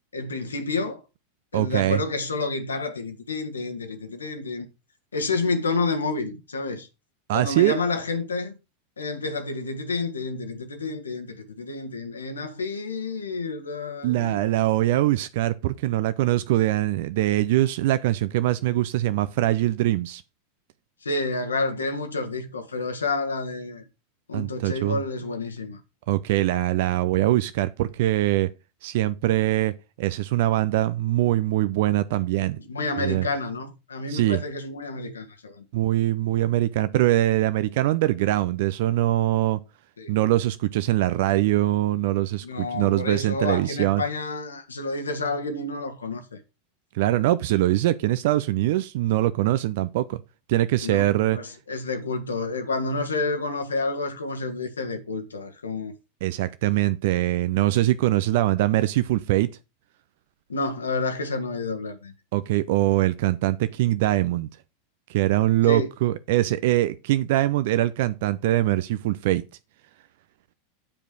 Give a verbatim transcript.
el principio, okay. Me acuerdo que es solo guitarra. Tin, tin, tin, tin, tin, tin, tin. Ese es mi tono de móvil, ¿sabes? Ah, Cuando ¿sí? me llama la gente, eh, empieza tin, tin, tin, tin, tin, tin, tin, tin, tin, tin, en a field. La, la voy a buscar porque no la conozco. De, de ellos, la canción que más me gusta se llama Fragile Dreams. Sí, claro, tiene muchos discos, pero esa, la de Untouchable, Untouchable. es buenísima. Ok, la, la voy a buscar porque siempre esa es una banda muy, muy buena también. Es muy Eh, americana, ¿no? A mí me sí, parece que es muy americana esa banda. muy, muy americana, pero de, de americano underground, de eso no, Sí. no los escuchas en la radio, no los escuch- no No, los por ves en eso aquí en televisión. España se lo dices a alguien y no los conoce. Claro, no, pues se lo dices aquí en Estados Unidos, no lo conocen tampoco. Tiene que ser, No, eh, pues es de culto. Eh, Cuando no se conoce algo es como se dice de culto. Es como... exactamente, no sé si conoces la banda Merciful Fate, No, la verdad es que esa no he oído hablar de ella. ok, o el cantante King Diamond, que era un Sí, loco, ese, eh, King Diamond era el cantante de Merciful Fate.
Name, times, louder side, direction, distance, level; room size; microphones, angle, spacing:
voice 1, 0.1-1.0 1.5-4.7 5.1-6.9 7.3-8.5 9.0-14.4 21.0-23.8 24.3-25.8 32.6-35.7 40.0-40.1 42.4-46.4 50.8-55.9 60.5-62.1 65.7-65.9, left 3 dB, 75° left, 1.7 m, -29 dB
voice 2, 1.5-2.0 7.3-7.8 14.0-20.2 24.3-25.0 26.1-28.5 28.8-29.7 30.0-32.6 33.0-33.3 34.1-34.4 35.7-39.6 40.1-44.0 46.9-50.2 50.5-51.4 56.2-59.5 62.3-64.5 65.1-69.4, right 15 dB, 55° right, 0.5 m, -23 dB
8.7 x 5.0 x 6.1 m
figure-of-eight pair, 85°, 0 cm